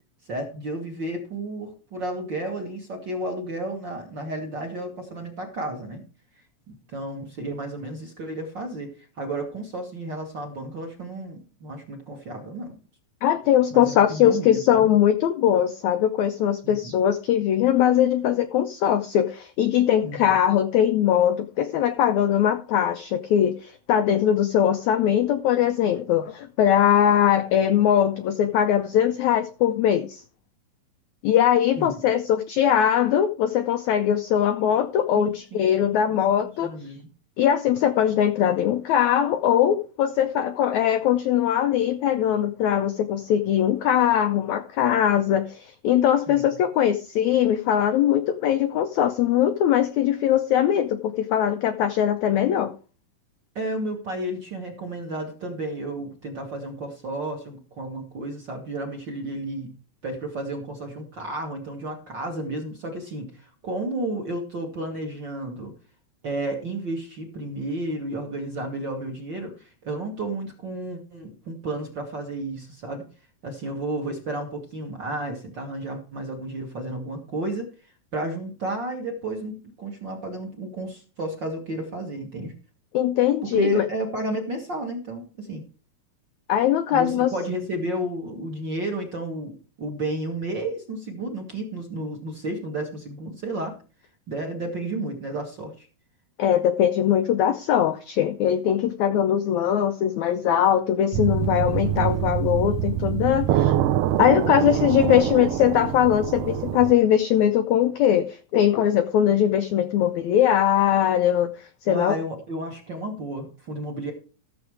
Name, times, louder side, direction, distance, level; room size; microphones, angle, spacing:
voice 1, 0.2-6.0 6.7-12.7 13.7-14.9 16.6-16.9 20.0-20.4 31.7-32.0 35.1-36.2 36.6-37.1 46.3-46.5 53.5-59.7 60.0-65.7 66.2-73.1 73.4-77.7 78.1-82.5 83.4-85.6 86.9-93.7 94.3-95.9 105.1-105.5 111.9-114.1, right 1 dB, 45° right, 1.5 m, -32 dB
voice 2, 13.2-30.2 31.2-36.7 37.4-52.7 82.9-83.9 86.5-87.3 96.4-103.7 104.2-112.2, left 10 dB, 85° left, 1.6 m, -21 dB
sound 1, 101.1-106.9, right 11 dB, 75° right, 2.1 m, -25 dB
14.5 x 7.0 x 4.7 m
omnidirectional pair, 4.1 m